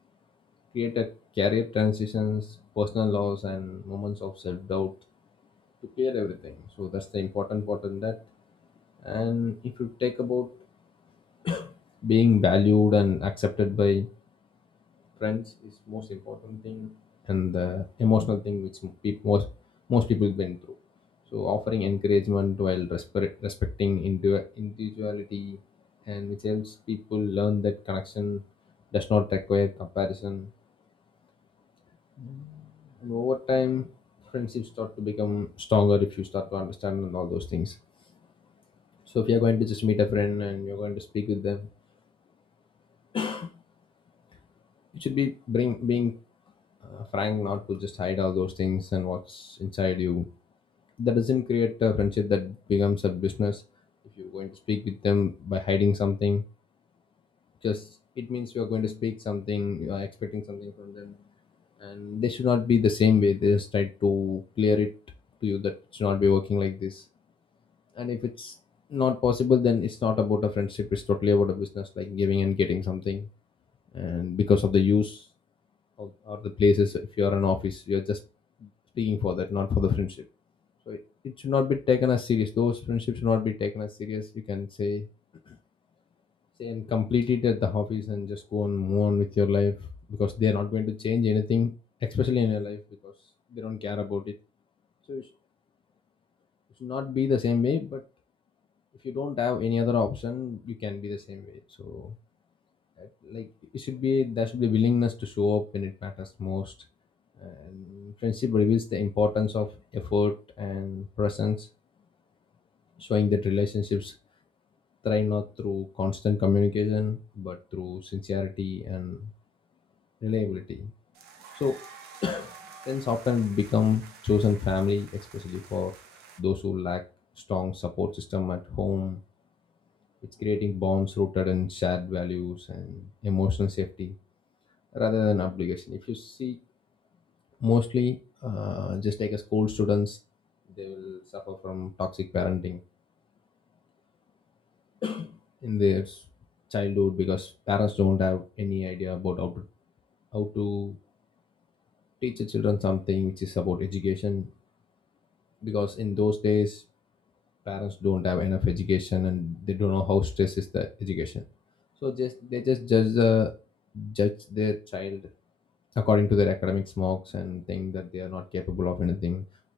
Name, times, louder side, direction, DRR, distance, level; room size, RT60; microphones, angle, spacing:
voice 1, 0.7-1.1 1.3-4.9 5.8-8.2 9.0-10.6 11.4-11.7 12.0-14.1 15.2-17.0 17.2-19.5 19.9-20.8 21.3-25.6 26.1-28.4 28.9-30.5 32.2-32.7 33.0-33.9 34.2-37.8 39.1-41.7 43.1-43.5 44.9-46.2 46.8-50.3 51.0-53.6 54.2-56.4 57.6-61.2 61.8-64.9 65.4-67.1 68.0-68.6 68.9-73.3 73.9-75.3 76.0-78.2 78.6-78.7 79.0-80.3 80.9-81.0 81.2-85.1 85.5-85.6 86.6-91.7 92.0-93.1 93.5-94.3 95.1-95.3 96.8-98.0 99.0-102.1 103.0-103.5 103.7-106.7 107.4-111.7 113.0-114.1 115.0-119.3 120.2-120.9 121.5-121.8 122.2-122.5 122.9-125.1 125.3-125.9 126.4-127.0 127.5-129.2 130.4-134.1 134.9-136.6 137.6-140.2 140.8-142.8 145.0-145.3 145.6-146.2 146.7-149.6 150.3-151.0 152.2-154.5 155.6-156.8 157.7-161.4 162.0-163.5 163.9-165.2 166.0-169.4, left 6 dB, 30° left, 5 dB, 0.4 m, -27 dB
sound 1, 121.1-126.4, right 6 dB, 70° right, 0.7 m, -49 dB
3.1 x 2.2 x 3.9 m, 0.31 s
cardioid pair, 110°, 17 cm